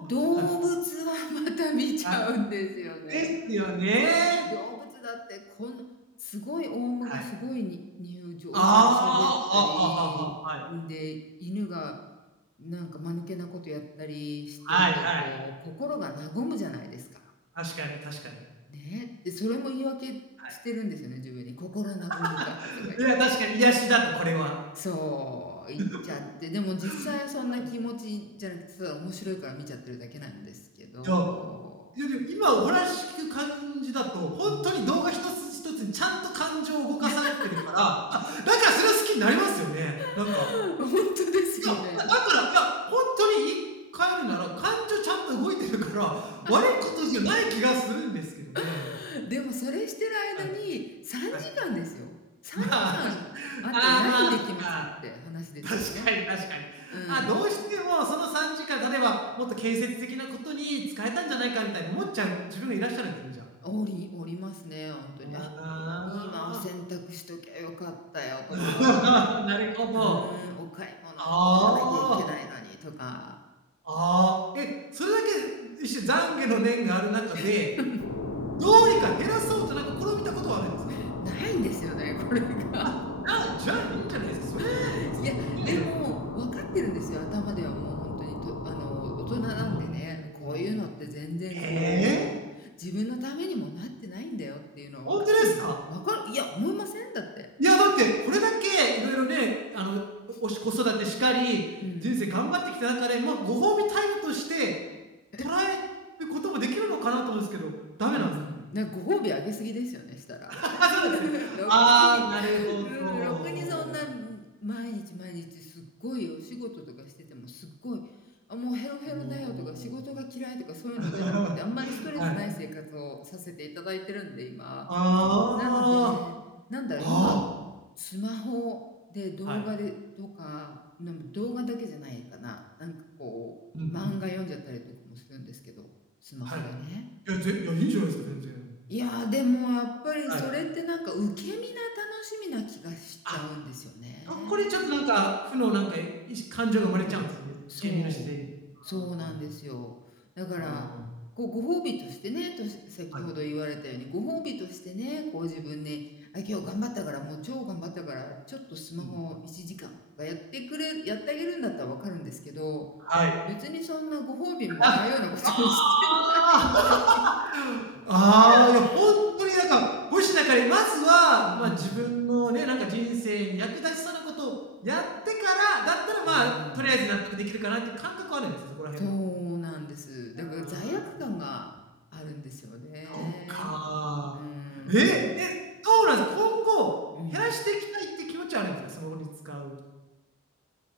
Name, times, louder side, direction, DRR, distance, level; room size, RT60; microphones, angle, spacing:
voice 1, 0.0-3.4 4.0-4.1 4.5-5.9 6.2-9.3 9.5-10.3 10.6-12.0 12.6-17.0 18.7-20.2 20.5-22.6 22.9-23.0 24.8-31.9 34.4-34.7 37.0-37.6 40.0-42.1 46.4-46.5 48.5-52.2 52.4-53.3 53.6-56.1 56.9-57.3 63.6-65.5 66.0-69.3 69.9-71.3 71.6-73.4 77.3-77.5 77.8-78.0 80.9-82.9 84.6-92.4 92.8-95.6 95.9-97.5 101.8-102.1 105.3-105.5 108.2-110.5 111.0-118.0 118.5-124.9 125.5-126.3 126.7-127.4 128.0-128.8 129.1-133.6 133.9-135.9 136.2-137.1 138.9-144.9 146.8-147.2 147.7-148.3 148.8-149.9 150.4-150.9 151.4-156.0 156.3-162.9 163.5-167.2 168.5-169.4 171.5-172.0 176.3-176.9 179.0-181.7 182.1-183.8 184.3-185.3 187.2-187.5, left 2 dB, 45° left, 7 dB, 0.9 m, -34 dB
voice 2, 3.1-4.5 7.0-7.2 8.5-10.6 14.6-15.3 17.5-18.2 20.4-20.5 22.4-24.6 25.8-26.0 26.8-27.1 27.5-27.6 31.0-31.3 32.0-37.3 37.7-40.5 41.6-43.6 43.9-48.8 50.4-50.5 51.3-51.4 52.5-53.0 53.3-54.3 54.6-54.8 55.6-63.5 65.2-66.6 68.5-70.2 71.2-72.2 73.8-77.7 78.5-80.8 83.2-85.0 85.5-85.9 89.5-90.7 91.5-92.3 95.0-95.8 97.6-100.0 100.3-101.6 102.0-104.7 105.4-105.8 106.2-107.7 108.0-108.6 110.5-111.1 111.7-113.9 119.1-119.9 121.0-121.5 121.8-122.3 124.9-126.1 127.0-127.4 129.5-129.6 133.7-134.1 136.4-136.6 137.3-138.7 140.3-140.4 143.2-143.4 144.3-147.5 147.8-148.4 148.8-149.0 150.6-151.0 153.1-153.2 159.0-159.1 163.1-163.3 164.8-164.9 165.4-174.5 174.8-179.1 180.4-180.9 183.0-184.4 184.7-185.5 185.8-186.9 187.3-189.8, right 2 dB, 65° right, 3 dB, 1.7 m, -25 dB
sound 1, 78.0-89.9, left 2 dB, 85° left, 1.1 m, -34 dB
10.5 x 6.3 x 7.3 m, 1.1 s
head